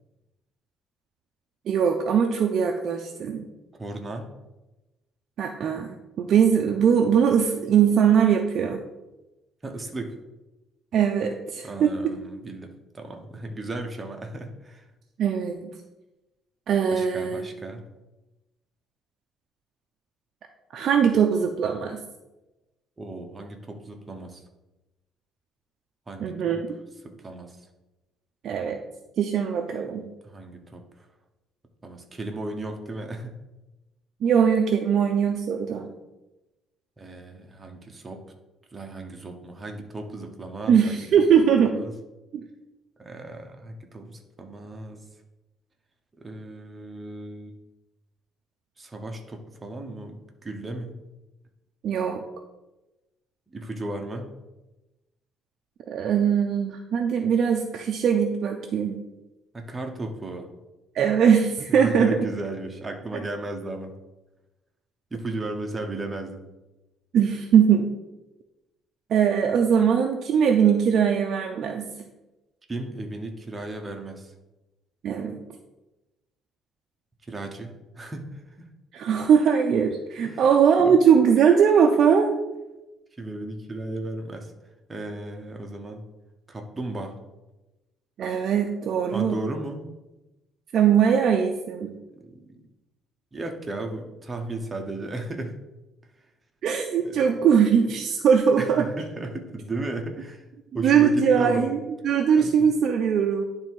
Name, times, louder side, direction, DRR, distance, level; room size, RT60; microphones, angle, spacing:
voice 1, 1.7-3.5 5.4-8.8 10.9-12.1 15.2-15.7 16.7-17.4 20.7-22.0 26.2-26.6 28.4-28.8 29.2-30.1 34.2-35.9 40.7-41.7 51.8-52.2 55.9-59.0 60.9-62.2 67.1-67.9 69.1-71.9 75.0-75.4 78.9-82.3 88.2-89.4 90.7-91.9 96.6-98.9 100.8-103.5, right 7 dB, 50° right, 3 dB, 0.5 m, -21 dB
voice 2, 3.7-4.3 9.6-10.2 11.6-14.8 16.9-17.8 23.0-24.4 26.1-26.6 27.0-27.6 30.2-30.8 31.8-33.3 37.0-38.2 38.7-41.1 41.3-41.9 43.0-45.0 46.2-47.5 48.8-50.9 53.5-54.3 59.5-60.5 61.7-63.9 65.1-66.4 72.7-74.3 77.3-78.6 80.2-80.4 80.8-81.0 83.2-84.5 84.9-86.0 86.5-87.1 89.1-89.9 92.2-92.5 93.3-95.6 97.0-97.3 98.6-100.4 100.7-101.7 102.4-102.6, right 2 dB, 15° right, 3 dB, 0.9 m, -35 dB
10.0 x 3.4 x 4.5 m, 1.0 s
cardioid pair, 160°, 0 cm